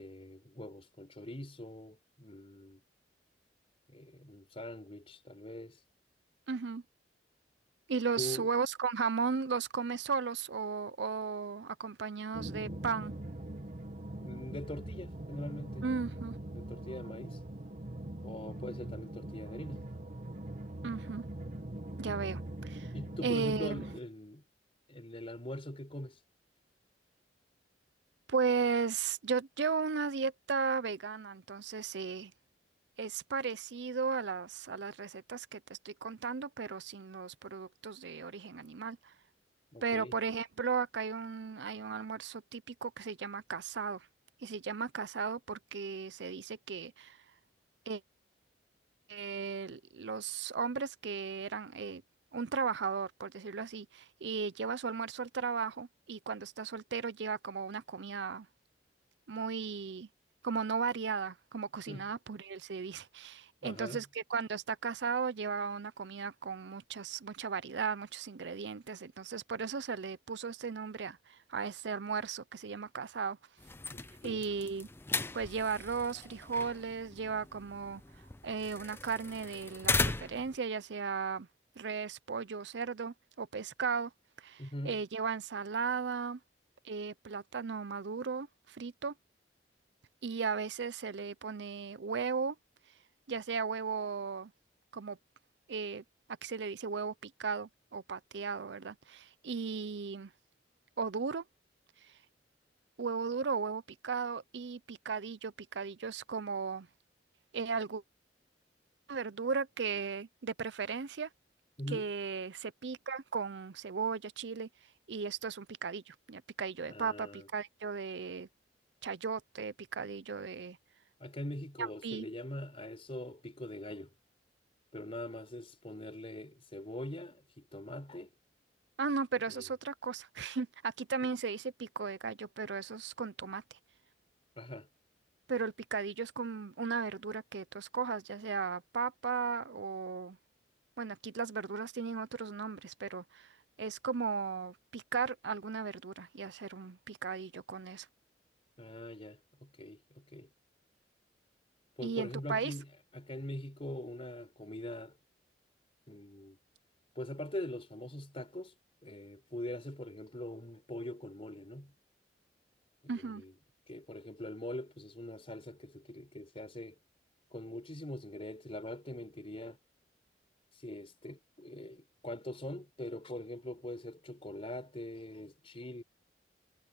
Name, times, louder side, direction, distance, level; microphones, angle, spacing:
voice 1, 0.0-2.8 3.9-5.8 8.2-8.5 14.2-16.2 16.5-17.4 18.2-19.9 22.9-24.4 24.9-26.2 39.7-40.1 61.9-62.1 63.6-64.0 73.9-74.5 84.6-85.0 111.8-112.1 116.9-117.5 121.2-124.1 124.9-128.3 129.5-129.6 134.6-134.9 148.8-150.5 152.0-152.9 153.1-155.1 156.1-156.6 157.1-158.7 159.0-161.9 163.0-163.5 163.9-167.0 167.5-169.8 170.8-176.0, left 1 dB, 35° left, 5.0 m, -43 dB
voice 2, 6.5-6.8 7.9-13.1 15.8-16.3 20.8-21.2 22.0-22.9 23.2-23.8 28.3-32.3 33.0-39.0 39.8-44.1 44.4-47.2 47.9-48.0 49.1-52.0 52.3-58.5 59.3-60.1 60.4-73.4 74.2-74.9 75.3-78.0 78.4-81.5 81.8-84.1 84.4-86.4 86.8-89.1 90.2-92.6 93.3-94.5 94.9-95.2 95.7-96.0 96.4-100.3 101.0-101.4 103.0-106.9 107.5-108.0 109.1-111.3 111.9-114.7 115.1-118.5 119.0-120.8 121.8-122.3 129.0-133.6 135.5-140.4 141.0-143.5 143.8-148.1 152.0-152.7 163.1-163.4, right 5 dB, 75° right, 0.6 m, -36 dB
sound 1, 12.3-24.0, right 1 dB, 45° right, 1.5 m, -42 dB
sound 2, 73.6-80.6, left 3 dB, 15° left, 0.6 m, -37 dB
head